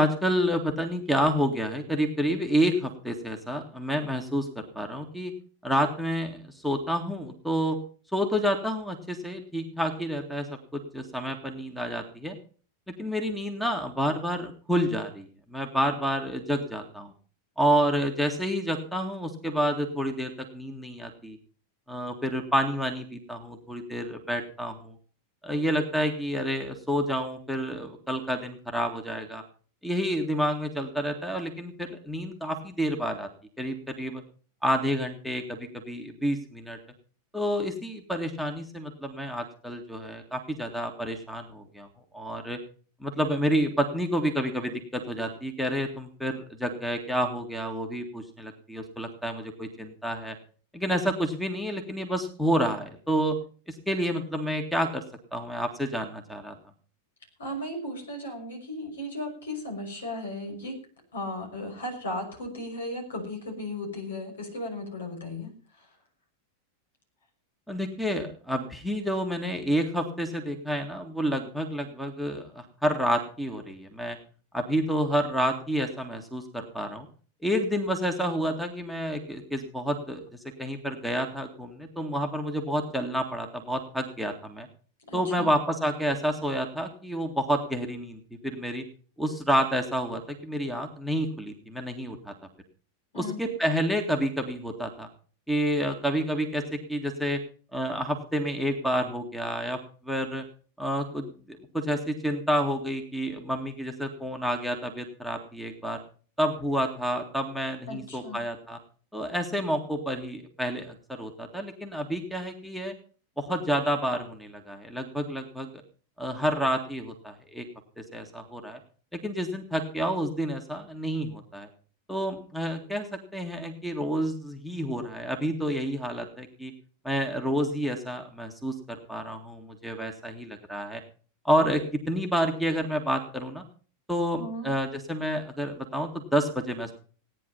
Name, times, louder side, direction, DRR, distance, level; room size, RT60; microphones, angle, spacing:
voice 1, 0.0-5.3 5.6-7.8 8.1-12.4 12.9-17.1 17.6-21.4 21.9-25.0 25.4-29.4 29.8-33.3 33.6-34.2 34.6-36.8 37.3-41.9 42.1-42.6 43.0-50.4 50.7-53.4 53.7-55.0 55.3-56.5 67.7-74.2 74.5-77.1 77.4-80.2 80.6-84.7 85.1-88.8 89.2-92.3 93.1-95.1 95.5-97.4 97.7-99.8 100.1-100.4 100.8-106.0 106.4-108.8 109.1-112.9 113.4-115.7 116.2-117.7 118.0-118.8 119.1-121.7 122.1-126.7 127.0-131.0 131.4-133.6 134.1-136.9, equal, ahead, 3 dB, 2.0 m, -29 dB
voice 2, 57.4-60.8 61.1-65.9 85.1-85.5 93.1-93.5 107.9-108.4 134.3-134.7, left 1 dB, 65° left, 2 dB, 5.9 m, -36 dB
17.0 x 10.0 x 5.5 m, 0.42 s
figure-of-eight pair, 90°, 0 cm